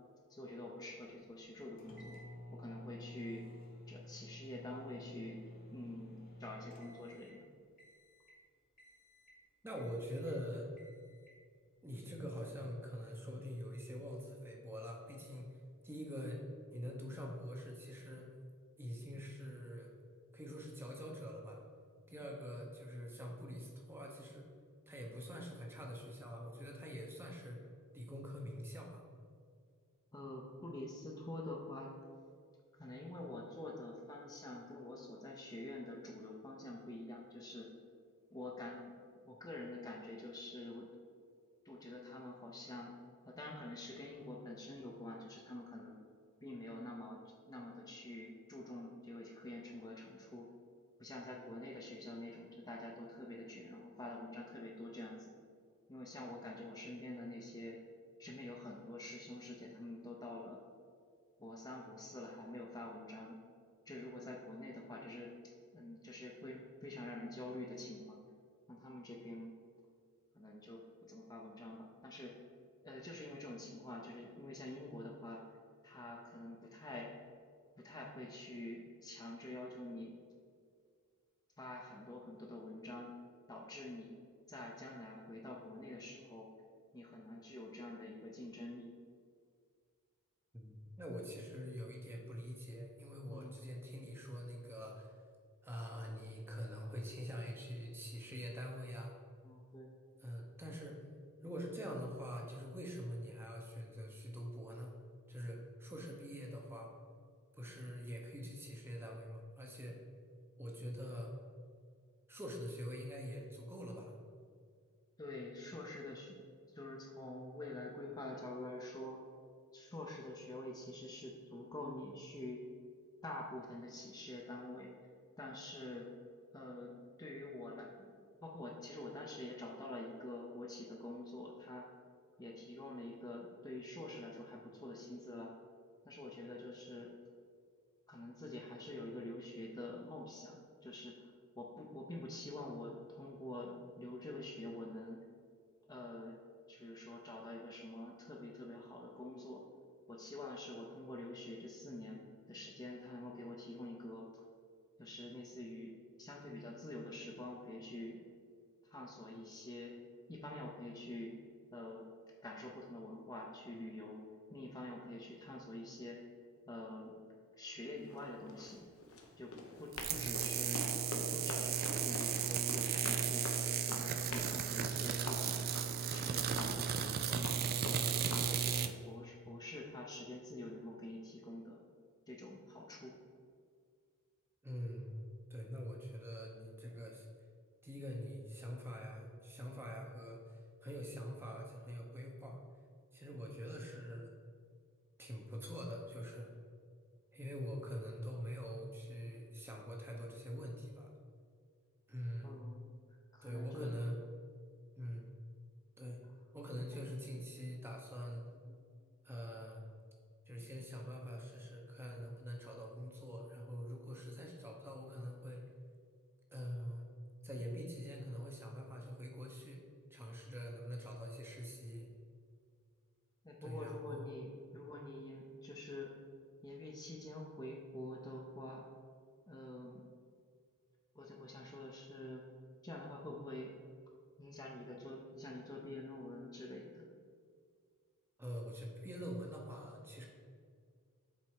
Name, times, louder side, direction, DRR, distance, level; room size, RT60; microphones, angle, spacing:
voice 1, 0.3-2.2 2.5-3.4 3.9-5.4 5.7-7.5 30.1-32.0 32.8-37.7 38.3-38.8 39.2-40.9 41.6-42.9 43.3-46.0 46.4-47.2 47.5-50.5 51.0-55.3 55.9-57.8 58.2-60.6 61.4-63.4 63.9-65.3 65.7-68.2 68.7-69.5 70.3-72.3 72.8-75.4 75.8-77.1 77.8-80.1 81.6-83.1 83.5-84.1 84.5-86.5 86.9-88.9 93.3-93.6 99.4-99.9 115.2-116.4 116.7-119.2 119.7-122.6 123.2-124.9 125.4-126.1 126.5-126.9 127.2-131.9 132.4-135.5 136.0-137.1 138.1-141.3 141.6-145.2 145.9-146.4 146.7-149.6 150.1-152.2 152.5-154.4 155.0-155.9 156.2-158.2 158.8-159.9 160.3-161.3 161.7-162.1 162.4-164.2 164.5-166.2 166.7-167.1 167.6-168.8 169.4-169.5 169.8-170.8 171.3-173.5 173.9-175.6 176.0-177.5 178.2-181.8 182.3-183.2 202.4-202.9 203.3-203.9 206.9-207.0 208.7-208.8 223.4-226.2 226.6-228.9 229.5-230.0 231.1-232.5 232.8-233.7 234.4-237.1, left 2 dB, 15° left, -1 dB, 0.6 m, -47 dB
sound 1, 1.8-7.4 7.8-8.4 8.8-9.4 9.8-10.4 10.8-11.4, left 1 dB, 40° left, 1.3 m, -54 dB
voice 2, 9.6-10.7 11.8-15.5 15.8-16.4 16.7-18.3 18.8-19.9 20.3-21.6 22.1-24.5 24.9-27.6 27.9-29.0 90.5-95.2 95.6-99.1 100.2-101.1 101.4-104.9 105.3-106.9 107.5-110.0 110.6-111.3 112.3-114.1 184.6-185.2 185.5-187.3 187.8-192.6 193.1-194.3 195.2-196.5 197.3-201.1 202.1-202.6 203.4-204.2 205.0-205.3 206.0-206.2 206.5-208.4 209.2-209.8 210.5-215.6 216.5-217.0 217.4-219.8 220.1-222.1 223.6-224.3 238.4-240.3, equal, 10° right, 0 dB, 0.8 m, -45 dB
Run, 168.0-178.5, left 2 dB, 70° left, 0.9 m, -46 dB
sound 2, 169.9-178.9, right 8 dB, 45° right, 0.4 m, -35 dB
7.5 x 4.2 x 4.7 m, 2.1 s
head